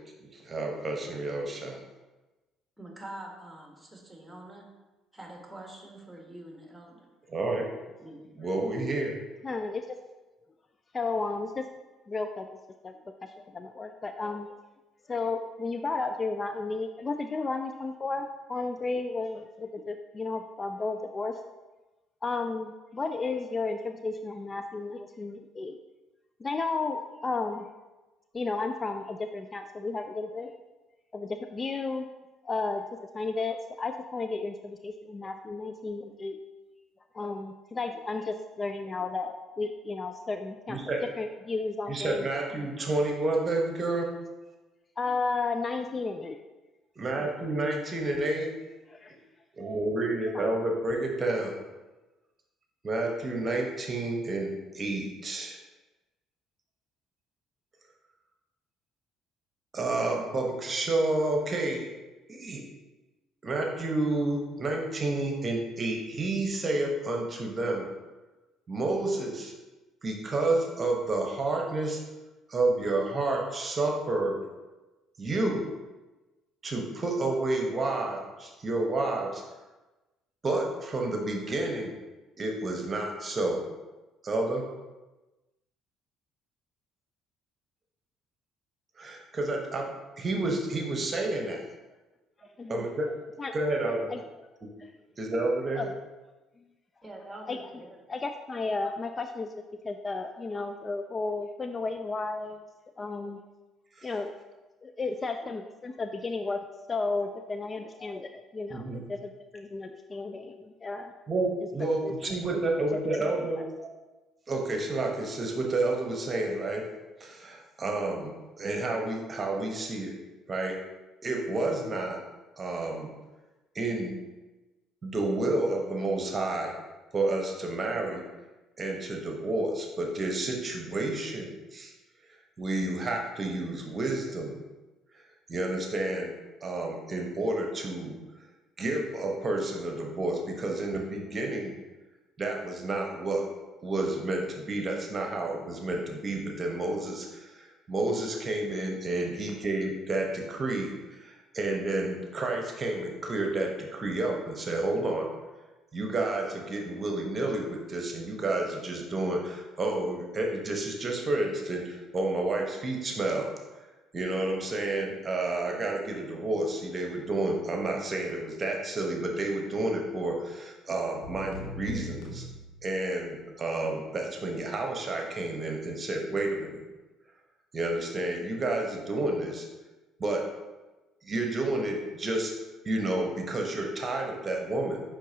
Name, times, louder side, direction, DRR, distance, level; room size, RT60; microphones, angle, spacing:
voice 1, 0.2-1.8 7.3-7.7 8.4-9.2 40.7-41.1 41.9-44.1 47.0-48.5 49.6-51.6 52.8-55.6 59.7-61.9 62.3-62.6 63.4-67.9 68.7-69.5 70.0-72.0 72.5-74.4 75.2-75.7 76.6-79.4 80.4-81.9 82.4-83.6 84.2-84.7 89.0-91.6 92.7-93.1 93.5-94.1 95.2-95.8 104.0-104.1 108.7-109.0 111.3-113.9 114.5-116.8 117.2-120.1 120.5-120.8 121.2-122.2 122.6-123.1 123.7-124.2 125.0-126.8 127.1-128.2 128.8-131.9 132.6-134.6 135.5-136.3 136.6-138.2 138.8-141.7 142.4-143.4 143.8-155.3 155.9-163.5 164.1-172.4 172.8-176.8 177.7-179.7 180.2-180.4 181.2-182.5 182.8-185.0, right 2 dB, 35° right, 1 dB, 1.1 m, -30 dB
voice 2, 2.8-4.6 5.1-7.1 8.0-8.3 97.0-98.0, right 1 dB, 5° right, -1 dB, 1.7 m, -45 dB
voice 3, 9.4-10.0 10.9-11.6 12.1-12.5 12.8-14.5 15.1-21.4 22.2-25.8 26.4-27.7 28.3-30.5 31.1-32.1 32.4-32.8 33.1-36.4 37.1-40.8 41.2-42.3 42.6-42.7 45.0-46.4 47.2-47.3 48.9-49.2 50.3-50.5 92.6-92.9 93.4-93.6 94.1-94.2 94.8-94.9 95.8-95.9 97.5-97.7 98.1-99.5 99.8-102.6 103.0-103.4 104.0-104.3 104.8-111.1 112.0-112.1 112.5-112.6 112.9-113.5, left 3 dB, 30° left, 7 dB, 0.3 m, -33 dB
sound 1, 171.2-173.5, left 3 dB, 70° left, 1.1 m, -41 dB
9.7 x 3.7 x 2.8 m, 1.1 s
figure-of-eight pair, 50°, 0 cm